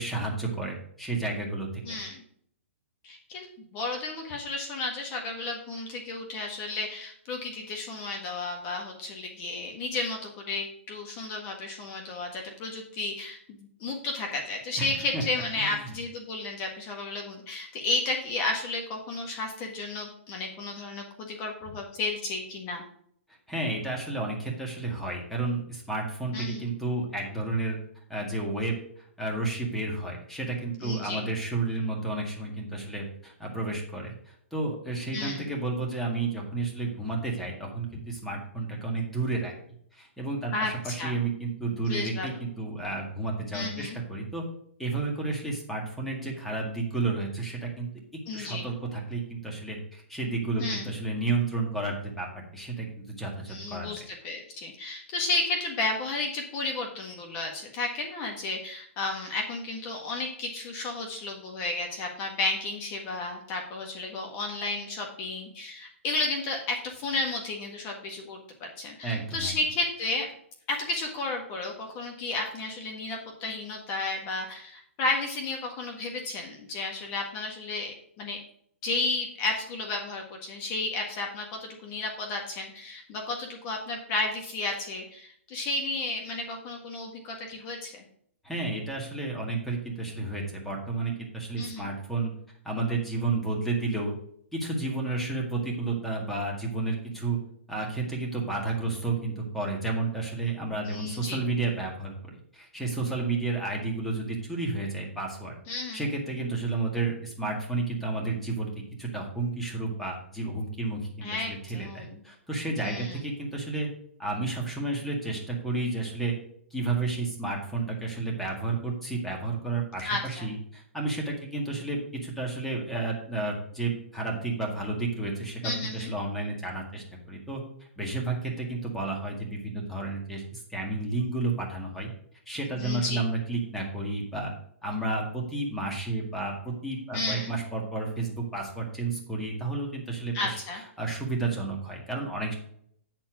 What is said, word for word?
সাহায্য করে সেই জায়গাগুলো থেকে। হুম। কিন্তু বড়দের মুখে আসলে শোনা যায় সকালবেলা ঘুম থেকে উঠে আসলে প্রকৃতিতে সময় দেওয়া বা হচ্ছে হলো গিয়ে নিজের মতো করে একটু সুন্দরভাবে সময় দেওয়া যাতে প্রযুক্তি মুক্ত থাকা যায়। তো সেই ক্ষেত্রে মানে আপনি যেহেতু বললেন যে আপনি সকালবেলা ঘুম তো এইটা কি আসলে কখনো স্বাস্থ্যের জন্য মানে কোন ধরনের ক্ষতিকর প্রভাব ফেলছে কিনা? হ্যাঁ, এটা আসলে অনেক ক্ষেত্রে আসলে হয়। কারণ স্মার্টফোন হুম, থেকে হুম। কিন্তু এক ধরনের আ যে ওয়েব আ রশ্মি বের হয়, সেটা কিন্তু উম জি। আমাদের শরীরের মধ্যে অনেক সময় কিন্তু আসলে আ প্রবেশ করে। তো এ সেইখান হুম, থেকে বলব যে আমি যখনই আসলে ঘুমাতে যাই, তখন কিন্তু স্মার্টফোনটাকে অনেক দূরে রাখি। এবং তার পাশাপাশি আচ্ছা। আমি কিন্তু দূরে বেশ রেখেই ভালো। কিন্তু আ ঘুমাতে হুম, যাওয়ার হুম। চেষ্টা করি। তো এভাবে করে আসলে স্মার্টফোনের যে খারাপ দিকগুলো রয়েছে, সেটা কিন্তু একটু উম জি। সতর্ক থাকলেই কিন্তু আসলে সে দিকগুলো হুম। কিন্তু আসলে নিয়ন্ত্রণ করার যে ব্যাপারটি, সেটা কিন্তু যথাযথ উম করা যায়। বুঝতে পেরেছি। তো সেই ক্ষেত্রে ব্যবহারিক যে পরিবর্তনগুলো আছে, থাকে না যে আম এখন কিন্তু অনেক কিছু সহজলভ্য হয়ে গেছে। আপনার ব্যাংকিং সেবা, তারপর হচ্ছে হলো গিয়ে অনলাইন শপিং, এগুলো কিন্তু একটা ফোনের মধ্যেই কিন্তু সবকিছু করতে পারছেন। তো একদম, একদম। সেক্ষেত্রে এত কিছু করার পরেও কখনো কি আপনি আসলে নিরাপত্তাহীনতায় বা প্রাইভেসি নিয়ে কখনো ভেবেছেন? যে আসলে আপনার আসলে মানে যেই অ্যাপস গুলো ব্যবহার করছেন, সেই অ্যাপসে আপনার কতটুকু নিরাপদ আছেন বা কতটুকু আপনার প্রাইভেসি আছে। তো সেই নিয়ে মানে কখনো কোনো অভিজ্ঞতা কি হয়েছে? হ্যাঁ, এটা আসলে অনেকবারই কিন্তু আসলে হয়েছে। বর্তমানে কিন্তু আসলে হু, হু। স্মার্টফোন আমাদের জীবন বদলে দিলেও, কিছু জীবনের আসলে প্রতিকূলতা বা জীবনের কিছু আ ক্ষেত্রে কিন্তু বাধাগ্রস্তও কিন্তু করে। যেমনটা আসলে আমরা যেমন উম জি। সোশ্যাল মিডিয়া ব্যবহার করি। সেই সোশ্যাল মিডিয়ার আইডি গুলো যদি চুরি হয়ে যায় পাসওয়ার্ড, হু, হু। সেক্ষেত্রে কিন্তু আসলে আমাদের স্মার্টফোনই কিন্তু আমাদের জীবনকে কিছুটা হুমকি স্বরূপ বা জি হুমকির মুখে কিন্তু আসলে ঠেলে একদম। দেয়। তো সে জায়গা হুম। থেকে কিন্তু আসলে আমি সবসময় আসলে চেষ্টা করি যে আসলে কিভাবে সেই স্মার্টফোনটাকে আসলে ব্যবহার করছি, ব্যবহার করার আচ্ছা। পাশাপাশি আমি সেটাকে কিন্তু আসলে কিছুটা আসলে অ্যা আ যে খারাপ দিক বা ভালো দিক রয়েছে হু, সেটাও হু, কিন্তু হু। আসলে অনলাইনে জানার চেষ্টা করি। তো বেশিরভাগ ক্ষেত্রে কিন্তু বলা হয় যে বিভিন্ন ধরনের যে স্ক্যামিং লিঙ্ক গুলো পাঠানো হয়, সেটা যেন উম আসলে জি। আমরা ক্লিক না করি বা আমরা প্রতি মাসে বা প্রতি আ কয়েক হুম। মাস পর, পর Facebook পাসওয়ার্ড চেঞ্জ করি। তাহলেও কিন্তু আসলে বেশ আচ্ছা। আ সুবিধাজনক হয়। কারণ অনেক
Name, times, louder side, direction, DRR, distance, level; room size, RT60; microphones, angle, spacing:
voice 1, 0.0-2.0 14.8-15.2 15.6-15.9 23.5-27.8 28.1-34.1 34.5-39.5 39.9-44.4 44.8-47.9 48.3-54.0 69.0-69.5 77.0-77.1 88.4-92.3 92.6-94.1 94.5-97.4 97.7-105.6 105.9-113.9 114.2-116.3 116.7-127.6 128.0-132.1 132.5-134.5 134.8-140.6 141.0-142.5, right 3 dB, 5° left, -1 dB, 2.0 m, -31 dB
voice 2, 1.8-2.2 3.0-22.8 26.3-26.7 30.8-31.2 35.1-35.5 40.5-40.7 41.0-41.2 41.9-42.3 43.5-44.0 48.3-48.7 50.6-50.9 53.5-70.3 70.7-78.4 78.8-88.0 91.6-91.9 100.8-101.4 105.7-106.1 111.2-112.2 112.8-113.2 120.0-120.5 125.6-126.1 132.8-133.2 137.1-137.5 140.3-140.8, left 3 dB, 30° left, 2 dB, 1.6 m, -33 dB
9.7 x 4.5 x 6.1 m, 0.65 s
hypercardioid pair, 140°, 7 cm